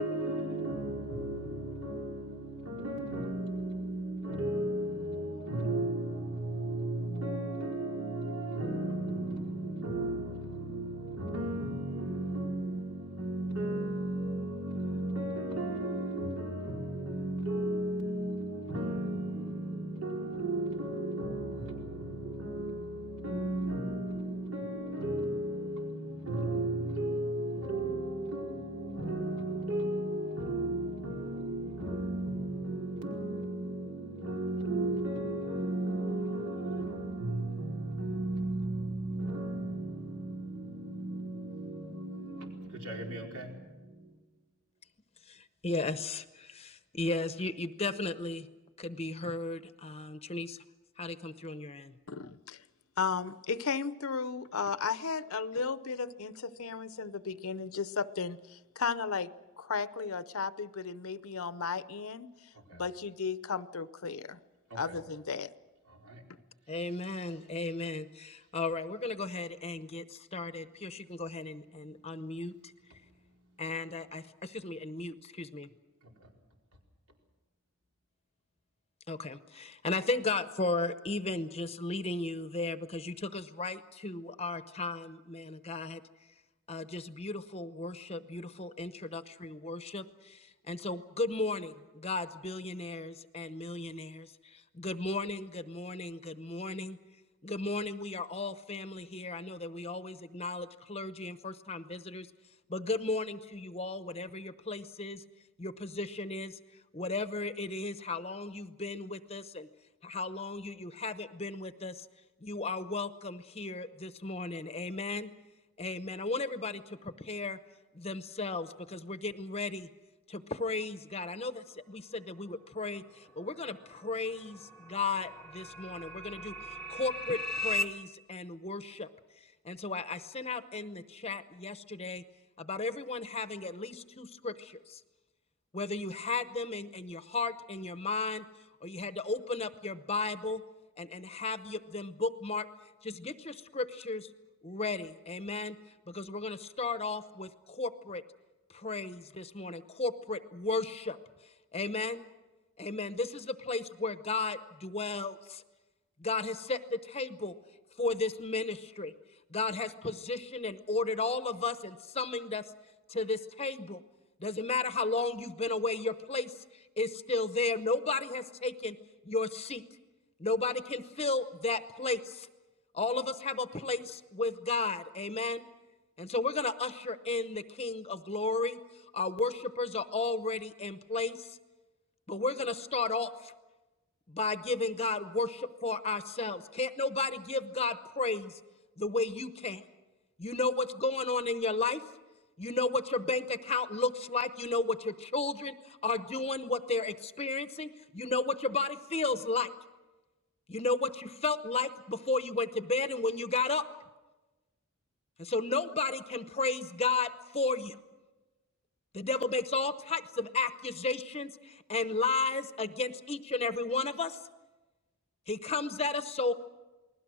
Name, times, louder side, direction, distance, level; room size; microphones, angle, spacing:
voice 1, 0.0-44.2 62.7-62.8 64.7-64.9 65.9-66.2 76.2-76.3, right 1 dB, 85° right, 4.8 m, -35 dB
voice 2, 45.3-48.5 48.8-50.6 51.0-52.0 66.7-72.7 73.6-75.7 79.1-86.0 86.7-97.0 97.4-102.3 102.7-105.2 105.6-106.6 106.9-109.7 110.0-112.1 112.4-115.3 115.8-117.6 117.9-119.9 120.3-129.1 129.6-132.2 132.6-135.0 135.7-138.4 138.8-140.6 141.0-142.7 143.0-144.3 144.6-145.8 146.1-148.2 148.7-151.2 151.7-152.2 152.8-155.6 156.2-157.5 158.0-159.1 159.5-162.6 163.1-164.0 164.4-169.0 169.2-169.8 170.4-172.5 172.9-175.6 176.2-178.8 179.1-181.6 182.3-183.5 184.3-188.6 189.0-189.8 190.4-192.0 192.6-199.7 200.7-203.8 205.4-208.0 209.1-214.4 215.5-216.5, left 3 dB, 25° left, 0.8 m, -34 dB
voice 3, 52.1-52.6 53.0-59.3 59.6-62.3 62.7-64.4 64.7-65.5, left 5 dB, 75° left, 0.8 m, -34 dB
sound 1, 123.5-127.8, left 2 dB, ahead, 1.1 m, -38 dB
29.0 x 20.5 x 6.3 m
head